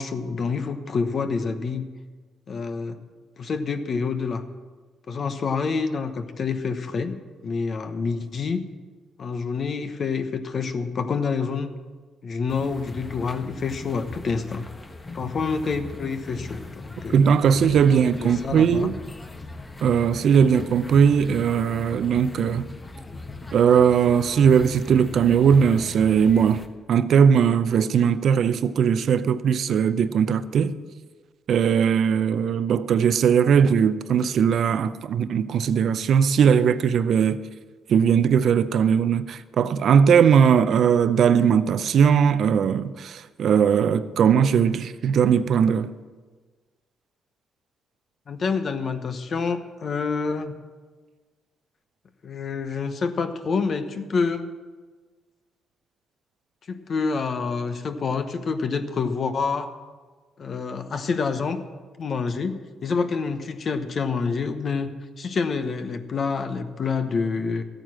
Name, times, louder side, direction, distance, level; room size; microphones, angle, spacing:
voice 1, 0.0-1.8 2.5-3.0 3.4-4.4 5.1-7.1 7.4-8.6 9.2-11.7 12.2-14.6 15.1-17.2 18.2-18.9 48.3-50.6 52.2-54.5 56.7-59.7 60.4-61.6 62.0-62.5 62.8-64.9 65.2-67.6, left 5 dB, 50° left, 1.0 m, -27 dB
sound 1, 12.5-26.7, left 2 dB, 20° left, 1.1 m, -39 dB
voice 2, 17.1-19.0 19.8-22.7 23.5-26.6 26.9-30.7 31.5-37.4 37.9-45.9, right 7 dB, 65° right, 0.6 m, -19 dB
13.5 x 9.0 x 6.3 m
cardioid pair, 90°, 0 cm